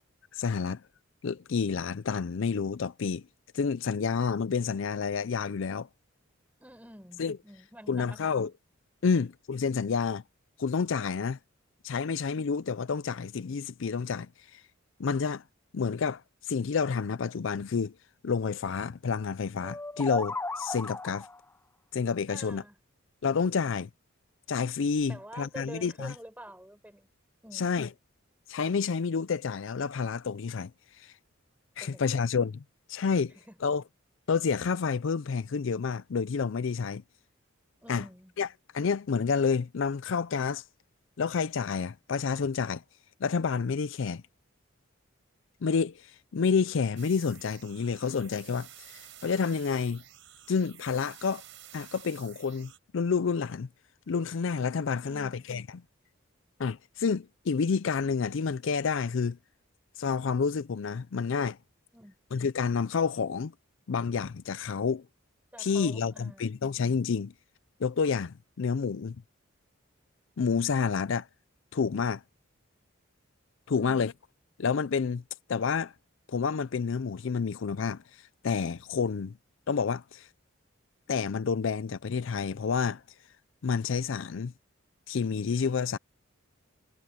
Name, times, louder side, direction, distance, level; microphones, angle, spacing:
voice 1, 0.3-0.8 1.2-3.2 3.5-5.9 7.2-7.4 7.9-8.5 9.0-10.2 10.6-11.4 11.8-14.6 15.0-15.4 15.7-17.9 18.2-21.3 21.9-22.6 23.2-23.9 24.5-26.1 27.5-27.9 28.5-30.7 31.0-31.1 31.8-32.6 32.9-33.3 33.6-33.8 34.3-37.0 37.9-38.0 38.4-38.5 38.7-40.6 41.2-42.8 43.2-44.2 45.6-50.0 50.5-51.4 51.7-53.7 54.1-55.8 56.6-59.4 60.0-61.6 62.3-63.5 63.9-65.0 65.6-67.3 67.8-69.2 70.4-71.3 71.7-72.2 73.7-74.1 74.6-75.2 75.5-75.9 76.3-79.3 79.7-80.3 81.1-83.0 83.6-84.5 85.1-86.0, left 5 dB, 65° left, 0.4 m, -29 dB
voice 2, 6.6-8.4 9.1-9.3 22.3-22.8 25.1-27.1 27.4-27.9 31.8-32.0 33.5-33.6 37.8-38.3 55.0-55.4 61.9-62.2 65.5-66.5 73.7-74.1, right 1 dB, 5° right, 5.3 m, -47 dB
sound 1, 19.6-21.4, left 2 dB, 10° left, 0.4 m, -35 dB
sound 2, 47.0-52.8, right 13 dB, 60° right, 7.3 m, -51 dB
head